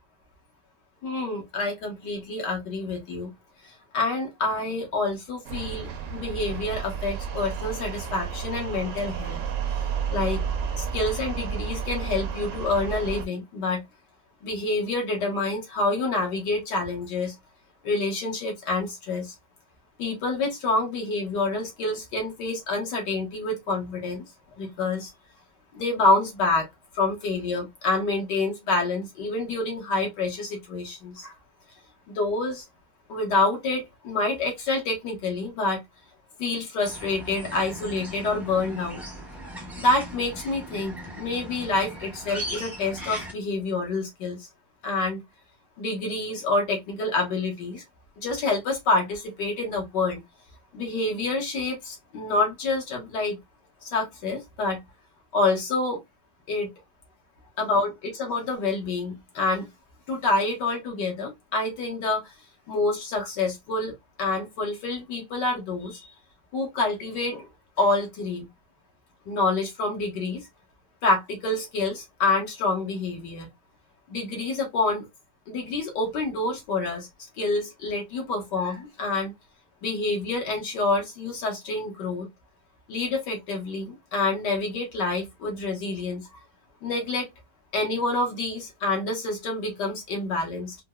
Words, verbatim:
Hmm, I completely agree with you. And I also feel behavior affects personal satisfaction and mental health. Like skills and degrees can help you to earn a living, but behavior determines how you navigate challenges, relationships, and stress. People with strong behavioral skills can face uncertainty with confidence because they bounce back from failure and maintains balance even during high pressure situations. Those without it might excel technically but feel frustrated, isolated, or burned out. That makes me think maybe life itself is a test of behavioral skills, and degrees or technical abilities just help us participate in the world. Behavior shapes not just of like success, but also it about it's about the well-being. And to tie it all together, I think the most successful and fulfilled people are those who cultivate all three: knowledge from degrees, practical skills, and strong behavior. Degrees upon degrees open doors for us, skills let you perform, and behavior ensures you sustain growth, lead effectively, and navigate life with resilience. Neglect any one of these, and the system becomes imbalanced.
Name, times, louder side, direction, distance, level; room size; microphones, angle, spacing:
voice 1, 1.0-3.3 3.6-9.4 10.1-10.4 10.8-13.8 14.4-17.3 17.8-19.3 20.0-24.2 24.6-25.1 25.7-26.7 26.9-31.3 32.1-32.7 33.1-35.8 36.4-39.0 39.8-44.5 44.8-45.2 45.8-47.8 48.2-50.2 50.7-53.4 53.8-54.8 55.3-56.0 56.5-56.7 57.6-59.7 60.1-62.2 62.7-63.9 64.2-66.1 66.5-67.5 67.8-68.4 69.3-70.4 71.0-73.5 74.1-75.1 75.5-77.1 77.4-79.3 79.8-82.3 82.9-86.2 86.8-87.3 87.7-90.8, left 2 dB, 70° left, 1.8 m, -27 dB
sound 1, 5.4-13.2, right 7 dB, 70° right, 0.7 m, -31 dB
sound 2, 36.8-43.3, equal, ahead, 0.5 m, -38 dB
4.4 x 2.1 x 2.3 m
omnidirectional pair, 1.9 m